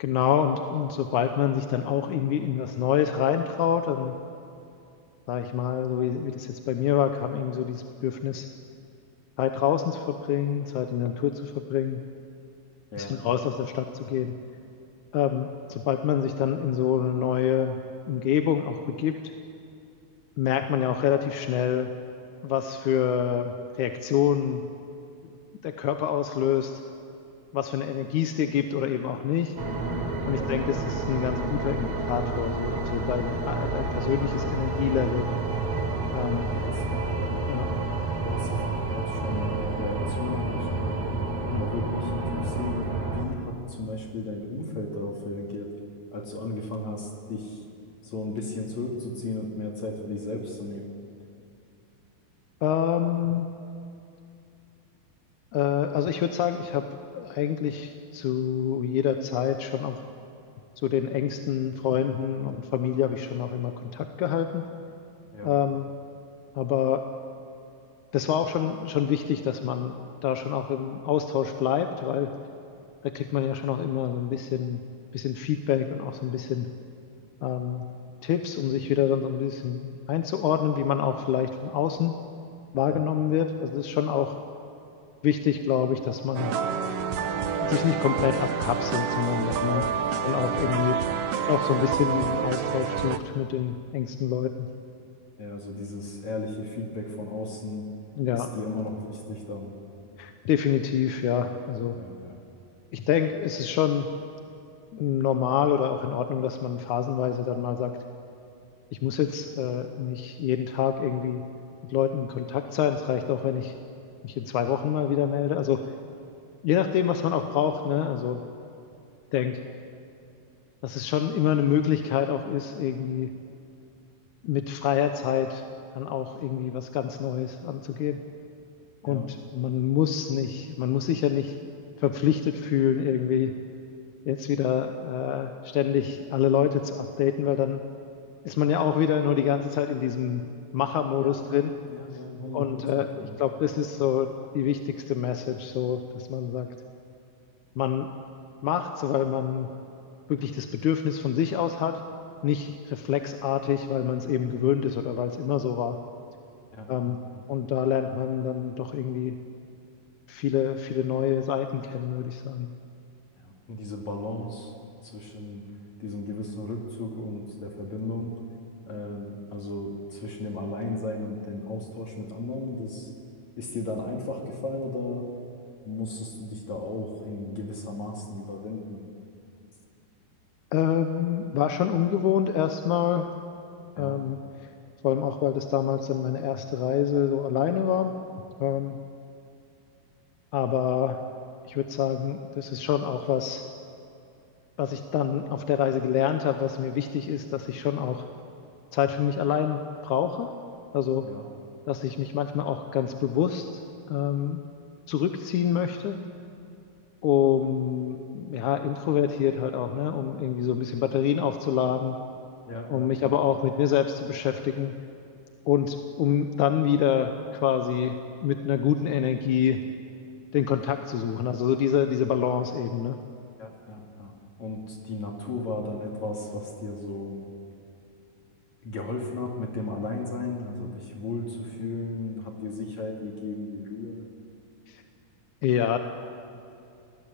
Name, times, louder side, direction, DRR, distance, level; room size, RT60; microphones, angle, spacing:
voice 1, 0.0-4.1 5.3-8.5 9.4-12.0 13.0-14.3 15.1-17.8 18.1-19.2 20.4-21.9 22.4-24.6 25.2-25.3 25.6-26.7 27.5-29.6 30.2-35.3 36.1-36.5 37.5-37.7 41.5-41.6 52.6-53.5 55.5-56.9 57.1-60.0 60.8-64.6 65.4-65.9 66.6-67.0 68.1-70.0 70.2-72.3 73.0-74.8 75.1-76.7 77.4-77.9 78.2-82.1 82.7-84.4 85.2-86.5 87.6-89.9 90.2-91.0 91.5-94.7 98.2-98.5 100.2-102.0 102.9-104.1 104.9-107.9 109.0-111.4 111.9-113.7 114.2-115.8 116.6-118.4 119.3-119.6 120.8-123.3 124.4-125.6 126.0-128.2 129.0-131.6 132.0-133.5 134.3-137.8 138.4-140.4 140.7-141.7 142.5-144.3 144.5-146.7 147.8-148.1 148.6-149.7 150.3-152.0 152.4-156.0 156.9-157.2 157.5-159.4 160.3-162.7 180.7-183.3 184.0-184.4 185.0-188.1 188.6-189.0 190.5-191.2 191.7-193.6 194.8-198.3 198.9-200.5 200.9-201.3 201.9-203.8 204.1-204.6 205.1-206.2 207.2-212.2 212.9-214.9 215.7-218.2 218.4-219.8 220.5-223.2 234.9-235.0 235.6-236.0, left 10 dB, 70° left, 6 dB, 2.1 m, -26 dB
sound 1, 29.6-43.3, right 2 dB, 50° right, 4.2 m, -29 dB
voice 2, 30.3-30.8 36.2-36.9 37.2-37.3 38.2-41.1 41.6-45.7 46.1-50.9 65.3-65.6 82.9-83.0 89.7-91.2 95.4-97.9 98.3-99.7 101.9-102.4 129.1-129.3 141.2-142.7 142.9-143.3 156.7-157.4 163.4-164.7 165.0-165.6 166.0-168.4 168.9-173.1 173.6-175.3 175.9-179.0 184.0-184.2 201.2-201.5 212.7-213.3 223.6-227.4 228.8-234.3, left 2 dB, 55° left, 1 dB, 3.6 m, -35 dB
sound 2, 86.3-93.2, right 7 dB, 70° right, 1.5 m, -28 dB
29.5 x 19.0 x 8.6 m, 2.6 s
omnidirectional pair, 4.1 m